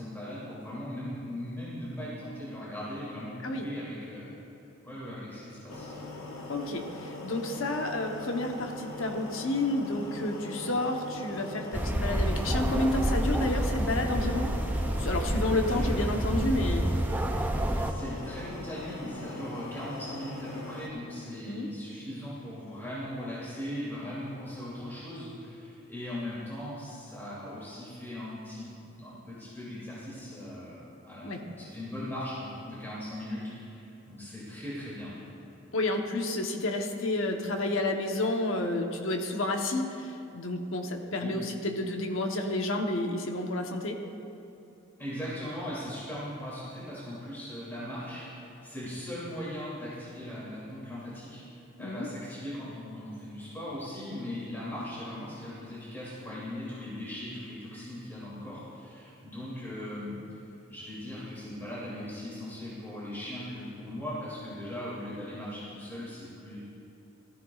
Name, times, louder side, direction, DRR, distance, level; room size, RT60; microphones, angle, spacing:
voice 1, 0.0-4.3 4.8-5.9 15.7-15.9 17.8-35.1 41.2-41.3 45.0-60.2 60.7-66.6, left 1 dB, 10° left, -9 dB, 2.7 m, -39 dB
sound 1, 5.7-20.9, left 2 dB, 85° left, 1.4 m, -41 dB
voice 2, 6.5-14.5 15.0-16.9 21.5-21.7 31.2-31.4 35.7-44.0 51.8-52.1, left 2 dB, 70° left, 3 dB, 1.0 m, -30 dB
sound 2, 11.7-17.9, right 1 dB, 10° right, 0.3 m, -29 dB
18.0 x 13.5 x 2.4 m, 2.8 s
head